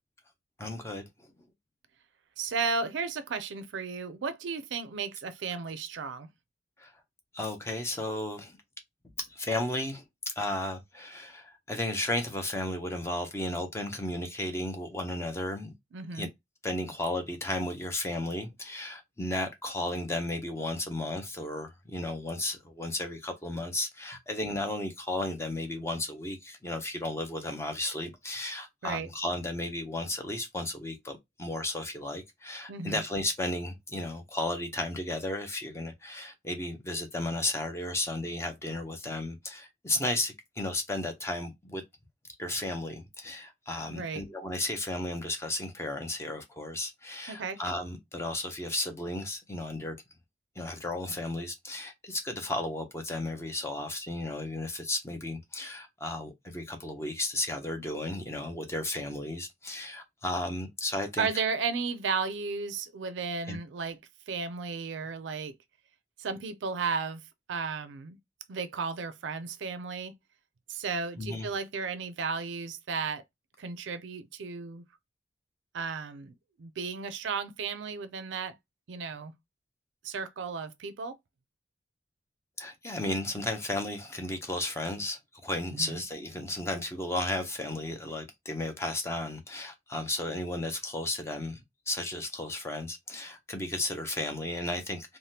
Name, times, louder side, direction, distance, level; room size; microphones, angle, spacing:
voice 1, 0.6-1.3 6.8-6.9 7.3-8.6 9.3-15.7 16.1-16.3 16.6-41.8 42.4-50.0 50.6-61.3 63.5-63.6 71.2-71.5 82.6-91.6 91.9-95.2, left 1 dB, 15° left, 0.5 m, -34 dB
voice 2, 2.4-6.3 15.9-16.3 28.8-29.1 32.7-33.0 43.9-44.2 47.3-47.6 61.2-64.0 64.3-65.6 66.2-67.2 67.5-68.2 68.5-70.1 70.7-73.2 73.6-74.8 75.7-76.3 76.6-78.6 78.9-79.3 80.0-81.2 85.7-86.0, right 5 dB, 80° right, 0.4 m, -34 dB
3.3 x 2.1 x 2.7 m
head